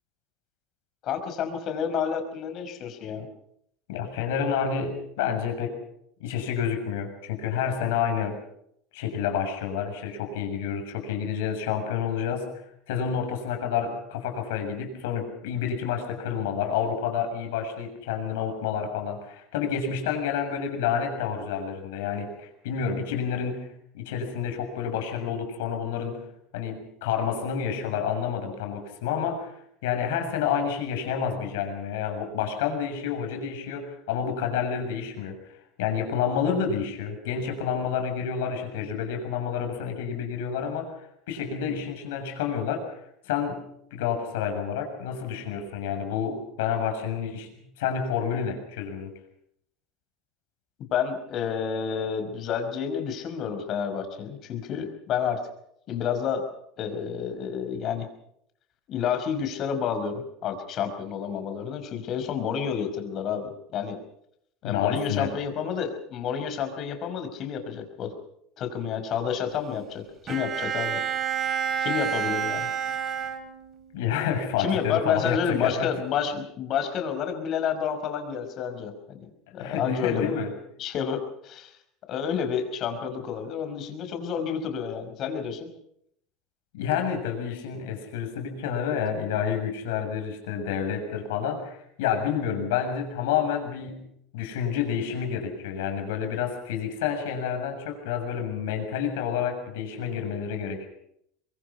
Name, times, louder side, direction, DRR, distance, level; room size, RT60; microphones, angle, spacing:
voice 1, 1.0-3.3 50.9-55.4 55.9-56.5 56.8-58.1 58.9-64.0 64.6-68.1 68.6-71.0 71.8-72.7 74.6-80.3 80.8-81.7 82.1-85.7, left 7 dB, 50° left, 7 dB, 5.2 m, -30 dB
voice 2, 3.9-5.8 6.2-8.4 8.9-12.6 12.9-26.2 26.5-29.5 29.8-35.4 35.8-41.0 41.3-42.9 43.3-43.6 43.9-49.1 64.6-65.3 73.9-75.9 79.6-80.5 86.7-94.1 94.3-100.9, left 7 dB, 85° left, 5 dB, 7.0 m, -29 dB
Bowed string instrument, 70.3-73.9, right 8 dB, 35° right, 3.2 m, -29 dB
24.0 x 23.0 x 5.8 m, 0.72 s
supercardioid pair, 120°, 0 cm